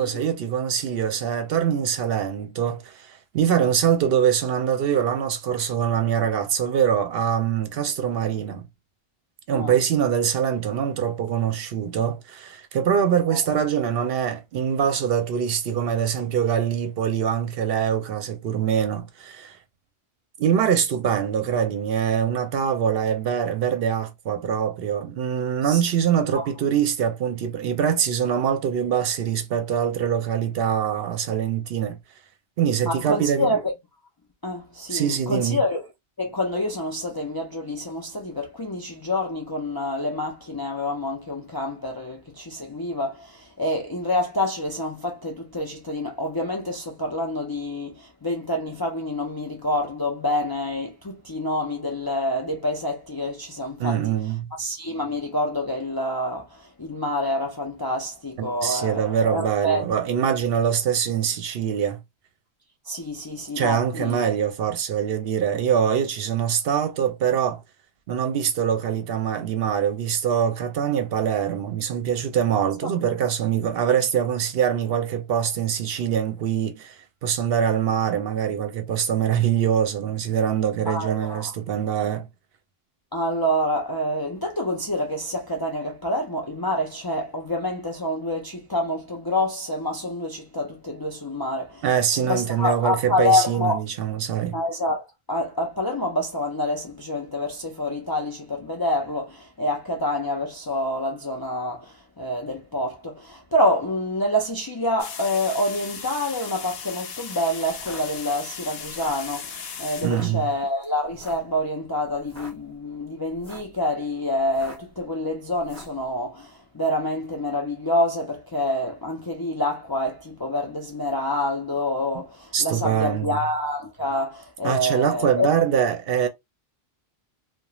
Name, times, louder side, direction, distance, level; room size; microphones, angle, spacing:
voice 1, 0.0-8.7 9.5-19.6 20.4-32.0 32.6-33.5 34.9-35.6 53.8-54.5 58.4-62.0 63.5-67.6 68.1-82.3 91.8-94.6 110.0-110.5 122.5-123.4 124.6-126.3, right 8 dB, 70° right, 0.8 m, -23 dB
voice 2, 32.8-33.7 34.4-35.8 36.2-54.1 54.6-59.8 60.7-60.8 62.9-64.2 72.5-73.0 80.9-81.5 83.1-91.8 92.1-93.8 94.5-125.5, left 1 dB, 35° left, 0.3 m, -27 dB
sound 1, 105.0-110.9, left 6 dB, 75° left, 0.8 m, -37 dB
sound 2, 107.7-108.0 108.8-109.2 110.0-110.3 111.2-111.5 112.2-112.5 113.3-113.7 114.5-114.9 115.6-116.0, equal, 5° left, 1.1 m, -43 dB
2.4 x 2.1 x 2.9 m
omnidirectional pair, 1.1 m